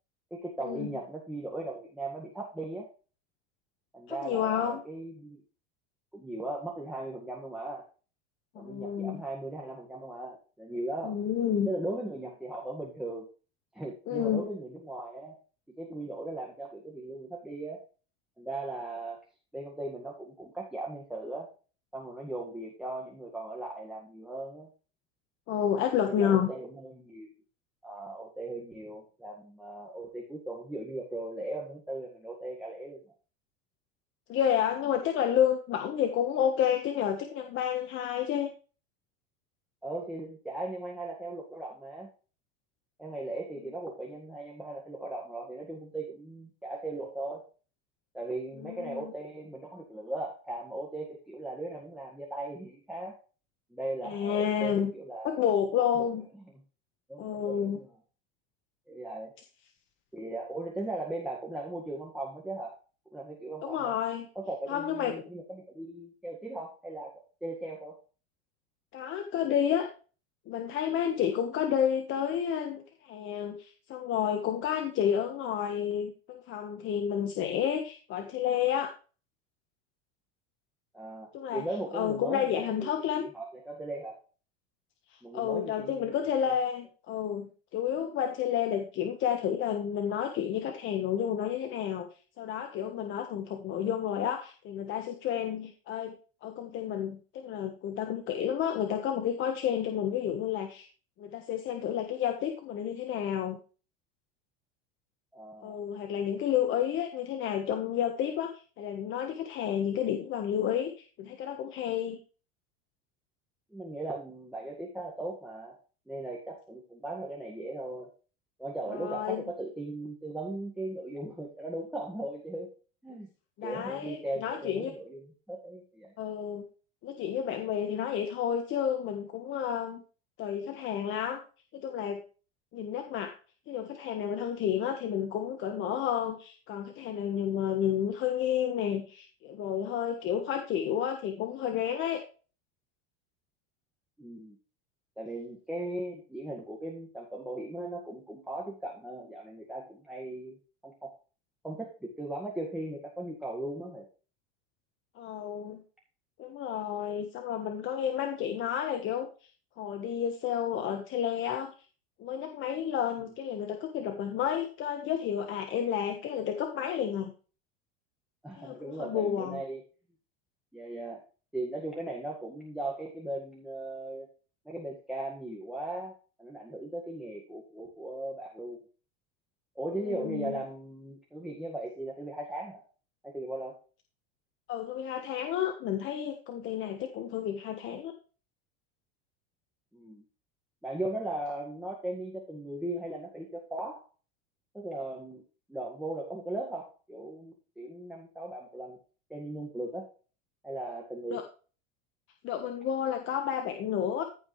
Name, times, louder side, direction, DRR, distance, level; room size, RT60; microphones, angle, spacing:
voice 1, 0.3-2.9 3.9-5.4 6.1-7.9 8.6-11.2 11.7-13.3 13.7-15.4 15.8-17.8 18.4-19.2 19.5-21.5 21.9-24.7 26.1-27.3 27.8-33.0 39.8-42.1 43.0-47.4 48.1-53.2 53.7-55.4 56.0-56.1 57.1-57.9 58.9-59.3 60.1-62.8 63.1-63.9 64.4-67.1 67.4-68.0 80.9-84.2 85.2-86.5 105.3-105.8 113.7-115.8 116.1-118.1 118.6-122.7 123.0-123.3 123.6-126.2 144.2-144.6 145.2-150.6 150.8-151.1 151.6-154.1 168.4-169.8 170.7-171.2 171.5-174.3 174.7-178.8 179.8-182.8 183.2-183.8 189.9-190.2 190.8-194.1 194.7-195.4 195.7-199.0 199.3-200.1 200.6-201.4, right 2 dB, ahead, -2 dB, 1.9 m, -38 dB
voice 2, 4.1-4.8 8.5-9.2 11.0-11.7 14.1-14.5 25.5-26.5 34.3-38.5 48.6-49.1 54.0-54.9 55.2-56.3 57.2-57.8 63.6-64.3 64.7-65.2 68.9-69.9 70.5-78.9 81.3-81.6 81.9-83.2 85.1-92.1 92.4-96.2 96.4-100.9 101.2-103.6 105.6-108.5 108.8-112.2 118.9-119.4 123.6-124.9 126.2-126.7 127.0-130.0 130.4-131.4 131.7-132.2 132.7-133.3 133.7-142.2 155.2-155.8 156.4-159.3 159.8-161.7 162.2-167.3 168.6-169.6 180.0-180.6 184.7-188.1 201.3-201.4 202.4-204.2, left 9 dB, 40° left, 5 dB, 1.5 m, -30 dB
15.0 x 5.3 x 3.3 m, 0.35 s
supercardioid pair, 130°, 30 cm